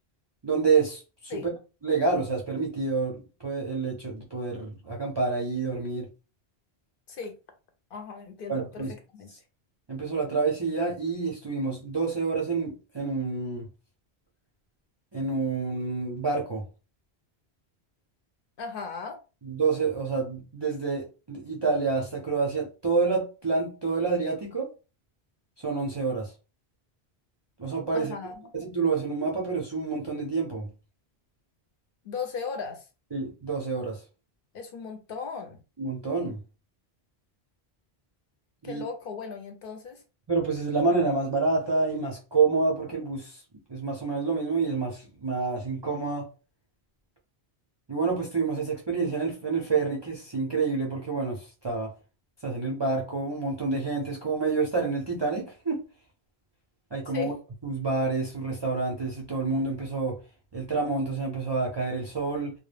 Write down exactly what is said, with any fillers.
donde es Sí. súper legal, o sea, es permitido pues, el hecho de poder acampar ahí, dormir. Sí, ajá, entiendo Bueno, pues perfectamente. empezó la travesía y estuvimos doce horas en, en un, en un barco. Ajá, Doce, o sea, desde Italia hasta Croacia, todo el Atlán- todo el Adriático son once horas. O sea, parece, ajá. si tú lo ves en un mapa, pero es un montón de tiempo. Doce horas, Sí, doce horas. es un montón. Un montón. Qué Y, loco, bueno, y entonces, pero pues es la manera más barata y más cómoda porque el bus es más o menos lo mismo y es más, más incómoda. Y bueno, pues tuvimos esa experiencia en el, en el ferry que es increíble porque bueno, estaba, estás en el barco, un montón de gente, es como medio estar en el Titanic. Hay como sí, sus bares, sus restaurantes, todo el mundo empezó, el tramonto, se empezó a caer el sol.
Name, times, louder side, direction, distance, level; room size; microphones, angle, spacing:
voice 1, 0.4-1.5 1.8-6.1 8.5-8.9 9.9-13.7 15.1-16.6 19.4-24.7 25.6-26.3 27.6-28.1 28.5-30.7 33.1-34.0 35.8-36.4 38.6-38.8 40.3-43.4 43.7-46.2 47.9-51.9 52.4-55.8 56.9-57.3 57.6-60.2 60.5-62.5, right 4 dB, 35° right, 0.4 m, -28 dB
voice 2, 7.9-8.8 9.1-9.3 18.6-19.2 27.9-28.5 32.0-32.8 34.5-35.6 38.6-40.0 57.0-57.3, left 5 dB, 65° left, 0.7 m, -37 dB
2.2 x 2.1 x 3.2 m
omnidirectional pair, 1.1 m